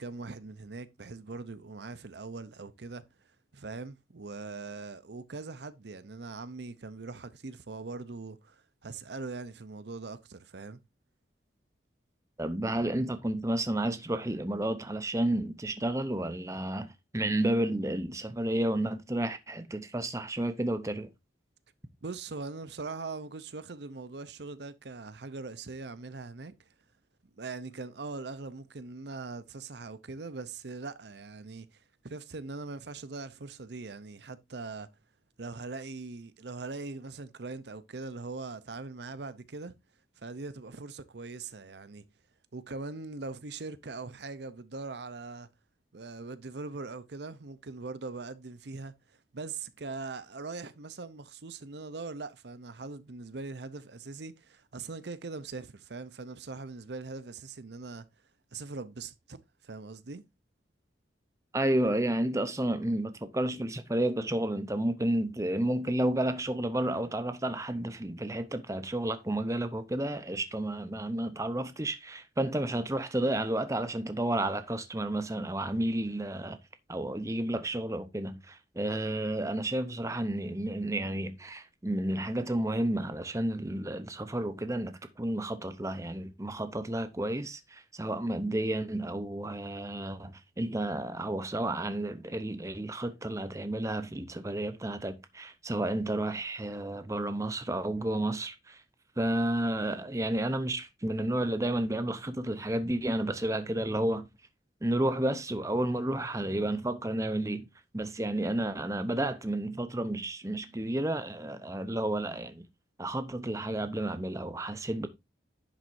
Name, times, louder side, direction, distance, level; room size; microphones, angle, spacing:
voice 1, 0.0-10.8 22.0-26.7 27.4-34.9 35.4-39.8 40.2-42.0 42.5-45.5 45.9-58.1 58.5-60.2, right 3 dB, 70° right, 0.7 m, -41 dB
voice 2, 12.4-21.1 61.5-76.6 76.9-98.8 99.2-104.3 104.8-107.7 107.9-112.7 113.0-115.1, right 1 dB, 15° right, 0.7 m, -31 dB
10.5 x 7.6 x 2.6 m
head